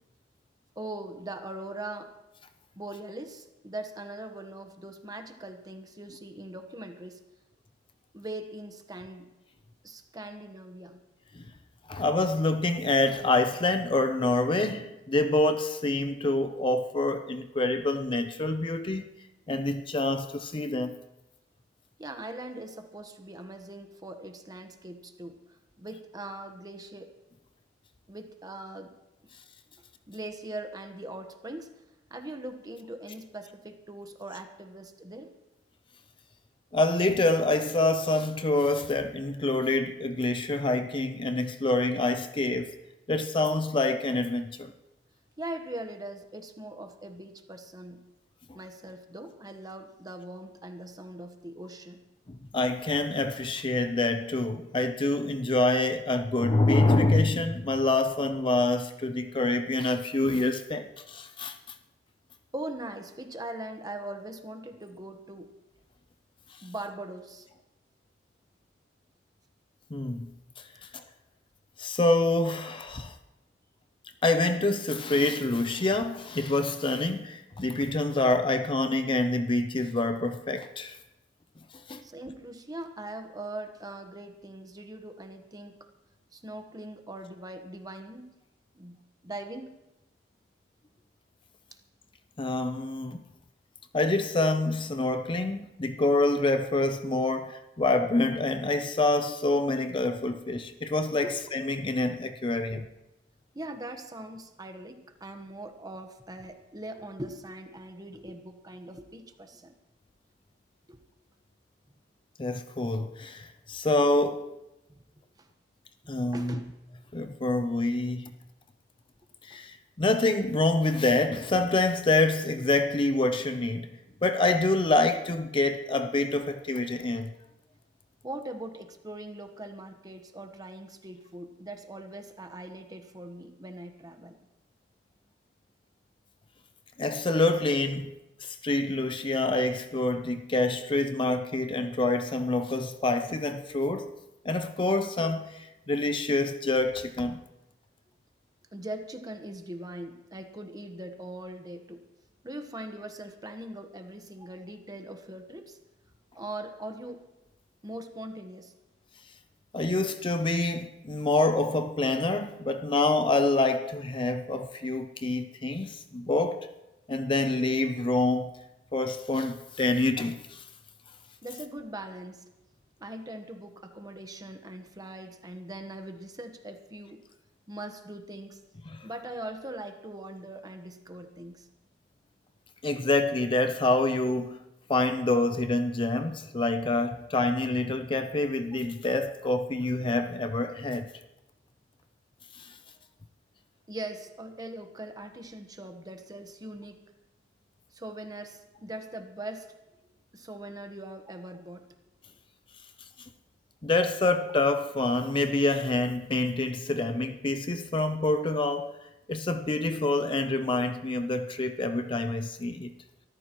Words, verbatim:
Oh, the aurora borealis. That's another one of those magical things you see in documentaries. Where in Scan- Scandinavia? I was looking at Iceland or Norway. They both seem to offer incredible natural beauty and the chance to see them. Yeah, Ireland is supposed to be amazing for its landscapes too, with uh, glacier, with uh, glacier and the hot springs. Have you looked into any specific tours or activists there? A little, I saw some tours that included glacier hiking and exploring ice caves. That sounds like an adventure. Yeah, it really does. It's more of a beach person myself, though. I love the warmth and the sound of the ocean. I can appreciate that too. I do enjoy a good beach vacation. My last one was to the Caribbean a few years back. Oh, nice. Which island I've always wanted to go to? Barbados. So I went to Separate Lucia. It was stunning. The pitons are iconic and the beaches were perfect. Saint Lucia, I have heard uh, great things. Did you do anything snorkeling or divi- divining, diving? Um, I did some snorkeling. The coral reef was more vibrant and I saw so many colorful fish. It was like swimming in an aquarium. Yeah, that sounds idyllic. I'm more of a lay on the sand and read a book kind of beach person. That's cool. So, um, where were we? Nothing wrong with that. Sometimes that's exactly what you need. But I do like to get a bit of activity in. What about exploring local markets or trying street food? That's always a highlighted for me when I travel. Absolutely. In Street Lucia, I explored the Castries market and tried some local spices and fruits, and of course, some delicious jerk chicken. Jerk chicken is divine. I could eat that all day too. Do you find yourself planning out every single detail of your trips, or are you more spontaneous? I used to be more of a planner, but now I like to have a few key things booked and then leave room for spontaneity. That's a good balance. I tend to book accommodation and flights, and then I will research a few must do things, but I also like to wander and discover things. Exactly, that's how you find those hidden gems, like a tiny little cafe with the best coffee you have ever had. Yes, or a local artisan shop that sells unique souvenirs. That's the best souvenir you have ever bought. That's a tough one, maybe a hand painted ceramic pieces from Portugal. It's a beautiful and reminds me of the trip every time I see it.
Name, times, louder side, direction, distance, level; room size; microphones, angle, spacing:
voice 1, 0.8-2.1 2.8-7.2 8.1-9.3 9.8-11.0 22.0-27.1 28.1-28.9 30.1-31.7 32.1-35.3 45.4-48.0 48.5-52.0 62.5-65.5 66.6-67.5 82.0-85.9 86.3-88.3 88.7-89.0 89.2-89.7 101.2-101.3 102.5-102.8 103.5-109.7 110.9-111.0 115.4-115.5 116.3-116.6 119.5-119.6 128.2-134.4 148.7-152.0 152.4-155.8 156.3-157.2 157.8-158.7 171.4-172.5 173.0-177.2 177.7-178.6 179.0-181.7 193.9-197.0 197.9-199.7 200.3-201.9, right 1 dB, 20° right, 1.2 m, -41 dB
voice 2, 11.9-19.1 19.5-21.0 36.7-42.7 43.1-44.7 52.3-61.6 69.9-70.3 70.6-71.0 71.8-73.2 74.2-81.0 81.9-82.0 92.4-93.2 93.9-102.9 112.4-114.5 116.1-116.6 117.1-118.2 119.4-124.0 124.2-127.3 137.0-138.1 138.4-144.1 144.4-147.4 159.7-166.7 167.1-168.5 168.9-170.7 178.9-179.1 182.8-184.6 184.9-191.1 192.5-192.8 203.8-209.0 209.3-212.9, left 2 dB, 30° left, 0.6 m, -26 dB
24.0 x 14.0 x 3.0 m
head